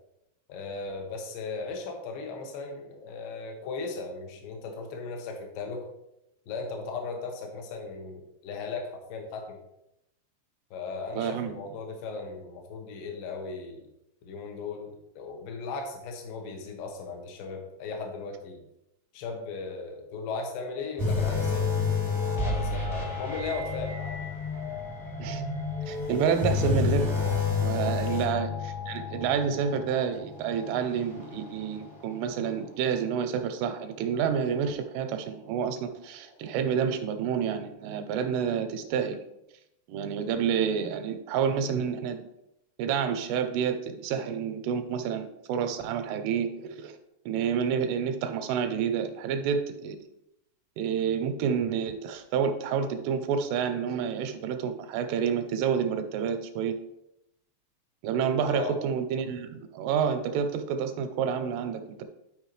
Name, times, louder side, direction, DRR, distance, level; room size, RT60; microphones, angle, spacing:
voice 1, 0.5-5.9 6.5-9.6 10.7-13.8 14.2-18.6 19.1-21.7 22.4-24.2 28.2-28.4 58.5-58.8, left 4 dB, 85° left, 2 dB, 1.9 m, -37 dB
voice 2, 11.1-11.5 25.2-25.4 25.9-27.2 27.6-39.2 39.9-42.2 42.8-47.0 47.3-50.0 50.8-56.8 58.0-62.0, right 7 dB, 80° right, 8 dB, 3.1 m, -29 dB
sound 1, 21.0-32.4 32.8-33.0 33.6-33.7, left 4 dB, 10° left, 0.8 m, -30 dB
11.5 x 5.2 x 3.2 m, 0.84 s
omnidirectional pair, 5.8 m